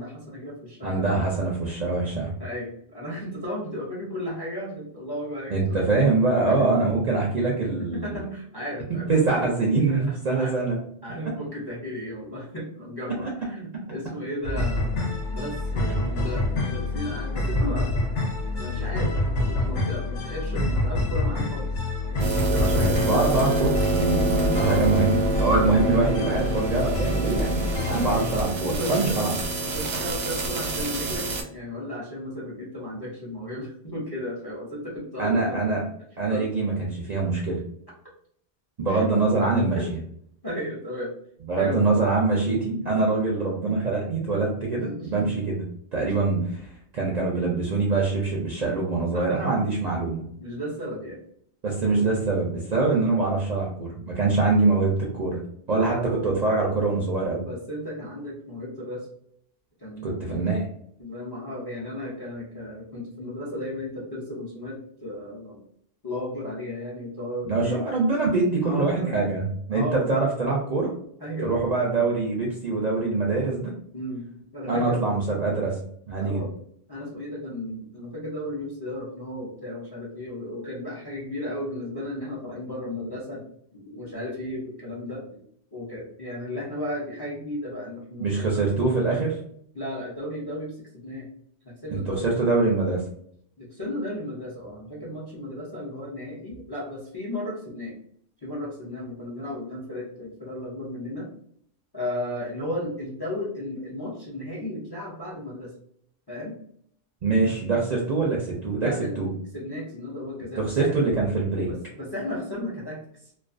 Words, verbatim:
حسنة كده في وشها. عندها حسنة في وشها وحشة. ايوه انا انت طبعا بتبقى فاكر كل حاجة عشان الله يبقى عليك انت بتقول. فاهم بقى، اه انا ممكن احكي لك عارف عارف التسع سنين في سنة سنة. عارف ممكن تحكي لي ايه والله. انا مجمع. اسمه ايه ده؟ بس مد- مدرسين انا نسيتها بقى. انا مش عارف انا كنت ما كنت- ما بتلعبش الكورة معايا خالص. عشان بعرف بعرف كورة. ده حاجة مهمة، هو المهم الواحد في حياته هو بيعرف يعمل ايه يعني. انا ما بعرفش العب كورة، ما بعرفش العب. بس انا بس ولا عشان رجلك يعني، ولا عشان مثلا انك انت ما عندكش الموهبة وكده فاهم، اصل انت كنت بتعرف انا انا انا اه. رجلي ما كانش فيها مشكلة، بغض النظر عن المشي. ايوه تمام. بغض فاهم النظر عن مشيتي، انا راجل ربنا خلقني اتولدت كده بمشي كده تقريبا. كان كانوا بيلبسوني بقى الشبشب بالشقلوب وانا صغير، انا ما عنديش معلومه. مش ده السبب يعني. بس مش ده السبب، السبب ان انا ما بعرفش العب كوره، ما كانش عندي موهبه الكوره دي، ولا حتى كنت بتفرج على كوره وانا صغير قوي. بس انت كان عندك موهبة الرسم. كان كنت فنان. مع- يعني انا كان ك- كنت في المدرسة دايما انت بترسم رسومات آه، الله اكبر عليها يعني، وتقعد لا شاء ايه. ربنا بيدي كل اه واحد حاجه، انت اه بتعرف تلعب كوره ايوه. تروحوا بقى دوري بيبسي ودوري المدارس ده. امم انا انا فاكر. اطلع مسابقات رسم عادي جدا. اه انا اسمه ايه ده، كان انا فاكر دوري بيبسي ده رحناه وبتاع ومش عارف ايه، و- وكانت بقى حاجه كبيره قوي بالنسبه لنا ان احنا طالعين بره المدرسه ومش عارف ايه والكلام ده. وكان يعني اللي احنا بقى دي حاجه جديده بقى ان احنا مش نروح ال... خسرتوه في الاخر؟ لا لا الدوري دوري بيبسي كسبناه. احنا كسبنا انتوا الدوري. خسرتوا دوري المدرسه. خسرنا دوري المدرسه اه، انا فاكر ماتش المدرسه اللي هو النهائي، لا بس في مره كسبناه. في مره كسبناه لما كنا بنلعب قدام فرقه الفرقه اللي اكبر مننا. آه اللي هو الدور الماتش النهائي اللي اتلعب بعد المدرسه. فاهم. ماشي، ده خسرتوه ولا كسبتوه؟ ده لا ك- كسبتوه. كسبناه كسبناه ضربات جزاء انتوا بس خسرتوا احنا. اللي كان في البريك. بس بس احنا خسرنا كتاكتكس.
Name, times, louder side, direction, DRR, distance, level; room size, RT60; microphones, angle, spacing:
voice 1, 0.0-1.2 2.4-5.8 6.4-6.8 7.8-9.5 9.9-10.5 11.0-15.0 15.3-17.9 18.6-21.7 22.1-23.0 24.5-24.8 25.6-25.7 27.7-27.8 28.7-29.2 29.6-31.3 31.5-35.6 36.3-36.5 38.9-39.1 39.8-39.9 40.4-41.1 41.6-41.8 44.8-45.1 46.0-46.2 47.3-47.6 49.1-49.4 50.4-51.2 55.9-56.3 57.4-59.1 59.8-60.4 61.0-65.6 66.0-67.9 68.6-69.1 69.7-70.1 70.4-70.5 71.2-71.6 73.9-74.3 74.5-75.2 76.2-76.5 76.9-85.2 85.7-88.7 89.7-90.8 91.0-91.3 91.6-92.3 93.6-97.9 98.4-101.3 101.9-105.7 106.3-106.6 107.4-107.5 107.8-108.1 108.8-109.1 109.5-111.0 111.7-113.0, left 1 dB, 35° left, -4 dB, 0.4 m, -34 dB
voice 2, 0.8-2.3 5.5-8.2 8.9-10.8 22.6-29.3 35.2-35.8 36.2-37.6 38.8-40.0 41.5-45.6 45.9-50.2 51.6-55.4 55.7-57.4 60.0-60.7 67.4-70.9 71.4-73.7 74.7-75.8 76.1-76.4 88.2-89.4 91.9-93.0 107.2-109.3 110.6-111.7, right 3 dB, 55° right, -2 dB, 0.4 m, -24 dB
sound 1, 14.4-28.4, left 1 dB, 85° left, 0.9 m, -27 dB
sound 2, 22.2-31.4, right 2 dB, 90° right, 0.9 m, -27 dB
2.3 x 2.3 x 2.4 m, 0.66 s
omnidirectional pair, 1.2 m